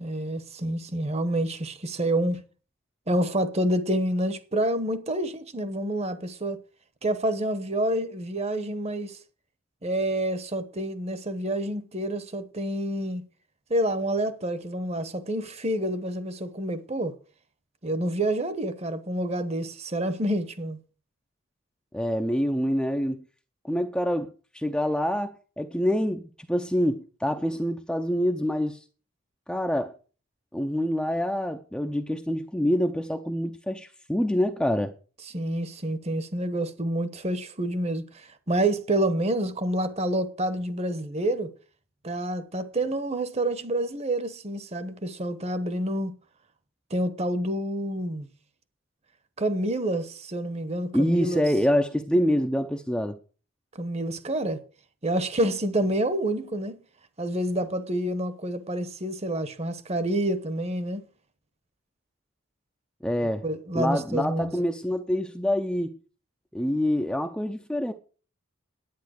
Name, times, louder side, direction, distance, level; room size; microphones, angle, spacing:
voice 1, 0.0-2.4 3.1-6.6 7.0-9.2 9.8-13.2 13.7-17.2 17.8-20.8 35.3-41.5 42.0-46.1 46.9-48.3 49.4-51.4 53.7-54.6 55.0-56.8 57.2-61.0 63.4-64.5, right 1 dB, 30° right, 1.0 m, -28 dB
voice 2, 21.9-23.2 23.6-28.8 29.5-29.9 30.5-34.9 50.9-53.2 63.0-63.4 63.7-65.9 66.5-67.9, equal, 5° left, 0.5 m, -26 dB
10.5 x 9.3 x 6.3 m
head